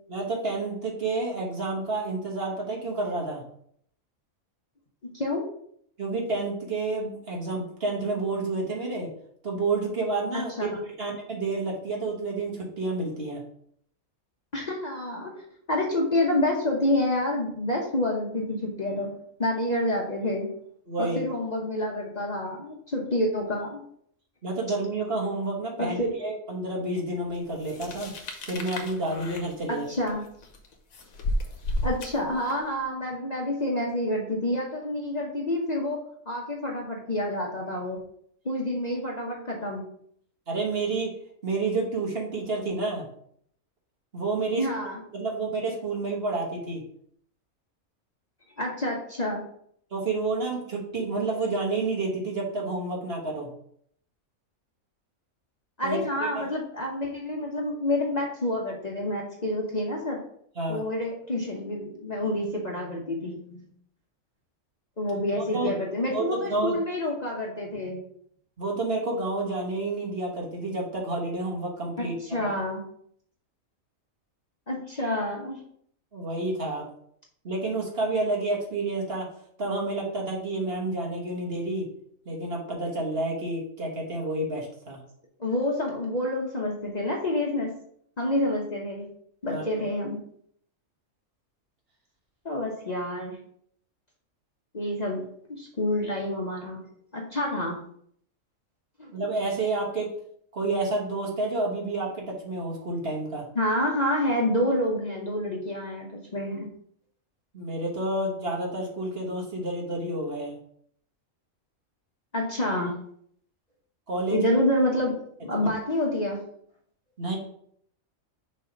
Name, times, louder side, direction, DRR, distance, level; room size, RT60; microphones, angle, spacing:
voice 1, 0.1-3.4 6.0-9.1 9.4-13.4 20.9-21.2 24.4-28.1 28.5-29.9 40.5-41.2 41.4-43.1 44.1-44.7 45.1-46.8 49.9-53.5 55.8-56.5 60.6-60.8 65.4-65.7 66.1-66.8 68.6-72.4 76.1-76.9 77.4-79.3 79.6-81.9 82.3-85.0 89.5-89.6 99.1-100.1 100.5-103.5 107.5-110.6 114.1-114.4 115.5-115.7 117.2-117.4, right 2 dB, 45° right, -2 dB, 1.6 m, -29 dB
voice 2, 10.3-10.8 14.5-15.3 15.7-19.1 19.4-20.5 21.0-23.8 25.8-26.1 29.7-30.2 31.8-36.0 36.3-38.0 38.4-39.8 44.6-45.0 48.6-49.4 55.8-60.2 60.7-63.7 65.0-68.0 72.0-72.8 74.7-75.6 85.4-87.8 88.2-89.1 89.4-90.2 92.4-93.4 94.7-96.9 97.1-97.8 99.0-99.1 103.5-106.7 112.3-113.0 114.3-116.4, left 1 dB, 35° left, -1 dB, 1.0 m, -28 dB
sound 1, 27.6-32.7, left 1 dB, 85° left, 1.5 m, -33 dB
6.3 x 3.4 x 5.1 m, 0.65 s
omnidirectional pair, 1.4 m